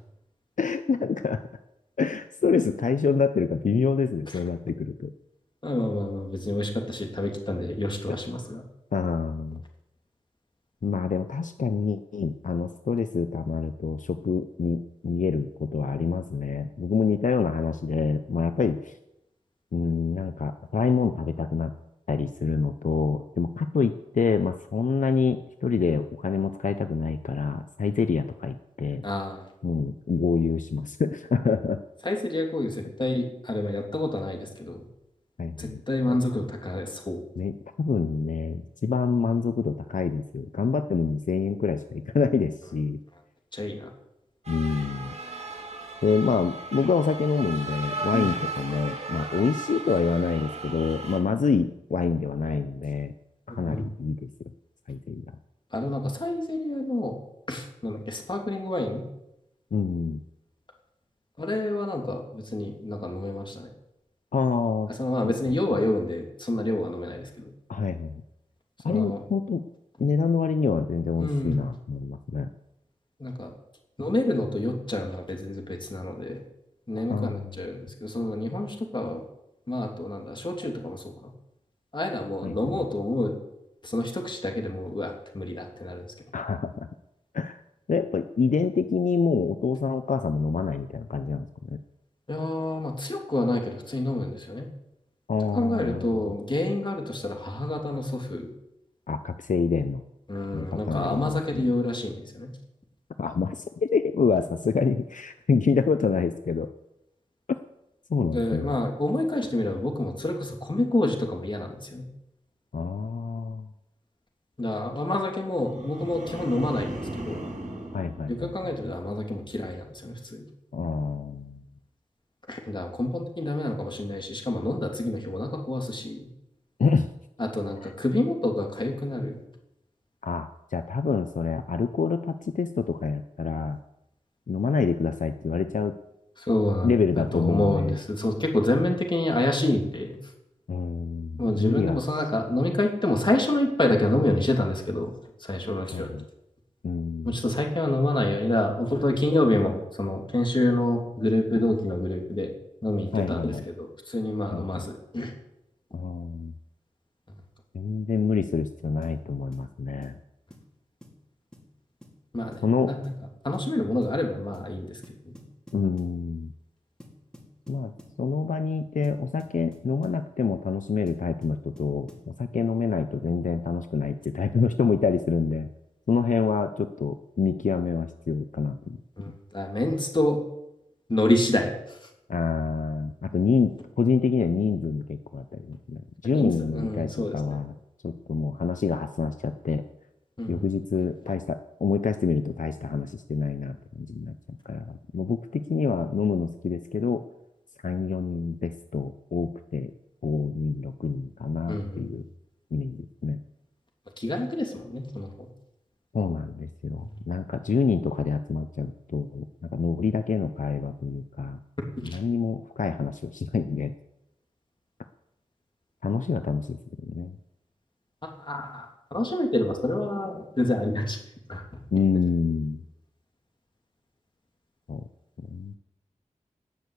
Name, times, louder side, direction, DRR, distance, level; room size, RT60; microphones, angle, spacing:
voice 1, 0.6-1.4 2.0-5.1 8.9-9.6 10.8-18.9 19.7-21.7 22.1-29.0 29.6-31.8 35.4-35.8 37.4-37.5 37.8-43.0 44.5-45.1 46.0-53.1 53.5-54.3 54.9-55.2 59.7-60.2 64.3-64.9 65.2-65.3 67.7-68.2 68.8-69.6 70.0-72.5 77.1-77.4 82.4-82.6 86.3-86.7 87.3-87.6 87.9-91.8 95.3-96.3 99.1-100.0 100.5-101.7 103.2-106.7 108.1-108.7 112.7-113.7 117.9-118.5 120.7-121.6 126.8-127.1 130.2-133.8 134.5-135.9 136.8-138.0 140.7-142.0 145.9-146.2 146.8-147.4 153.1-153.6 154.5-154.8 155.9-156.5 157.7-160.1 162.6-162.9 165.7-166.5 167.7-167.9 168.2-175.7 176.1-179.0 182.3-187.7 188.0-189.8 190.5-197.2 197.8-199.9 200.2-202.2 202.7-203.4 206.1-211.6 212.0-213.9 216.0-217.4 221.9-222.8 224.9-225.0 225.5-225.7, left 5 dB, 80° left, 10 dB, 0.6 m, -27 dB
voice 2, 5.6-8.6 29.0-29.5 32.0-34.9 35.6-37.2 43.5-43.9 48.1-48.3 53.5-53.8 55.7-57.2 57.5-59.0 61.4-63.7 64.9-67.5 68.9-69.2 71.2-71.8 73.2-73.5 74.0-76.4 76.9-79.2 79.7-81.3 81.9-83.4 83.8-86.1 92.3-94.7 95.5-98.5 100.3-102.5 108.3-112.1 114.6-117.4 118.3-120.5 122.5-126.3 127.4-129.4 136.4-140.2 141.4-145.1 145.4-146.1 147.2-152.5 152.8-155.3 162.3-163.1 163.4-165.3 179.2-180.4 181.1-182.1 186.3-187.6 190.4-190.6 201.7-202.0 204.2-205.5 207.0-207.1 218.4-221.2 221.5-221.6, left 1 dB, 40° left, 2 dB, 3.0 m, -28 dB
sound 1, 44.4-51.2, right 3 dB, 55° right, 2.5 m, -35 dB
sound 2, 115.6-119.0 119.4-119.8, right 1 dB, 85° right, 4.3 m, -38 dB
sound 3, 159.0-159.2 159.5-159.7 160.0-160.2 160.5-160.7 161.0-161.2 161.5-161.7 162.0-162.2 162.5-162.7 163.0-163.2 163.5-163.7 164.0-164.2 164.5-164.7 165.0-166.2 167.0-168.2 169.0-170.2 171.1-172.3, left 1 dB, 5° left, 4.0 m, -50 dB
19.0 x 6.5 x 8.3 m, 0.86 s
wide cardioid pair, 75°, 13 cm